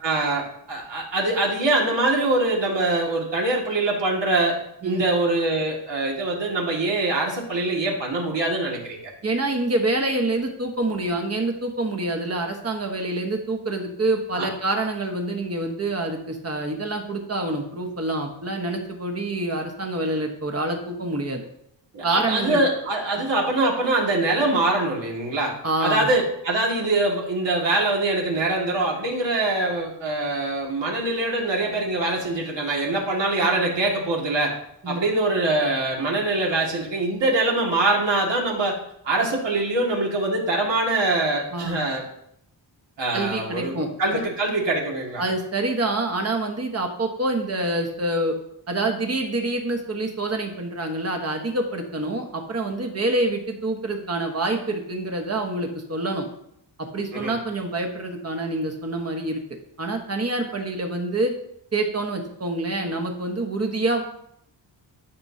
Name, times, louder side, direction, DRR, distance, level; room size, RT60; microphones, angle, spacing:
voice 1, 0.0-4.6 4.8-9.1 14.4-14.5 21.9-25.5 25.8-34.5 34.9-38.8 39.0-42.0 43.0-43.7 44.0-45.2 57.1-57.3, right 2 dB, 70° right, -2 dB, 2.3 m, -23 dB
voice 2, 9.2-21.5 22.0-22.6 25.6-26.1 33.4-33.5 34.8-35.0 41.5-41.8 43.1-44.2 45.2-48.3 48.7-56.3 56.8-59.4 59.8-61.3 61.7-64.0, right 2 dB, 35° right, 3 dB, 1.3 m, -26 dB
13.0 x 6.2 x 2.8 m, 0.74 s
wide cardioid pair, 160°, 45 cm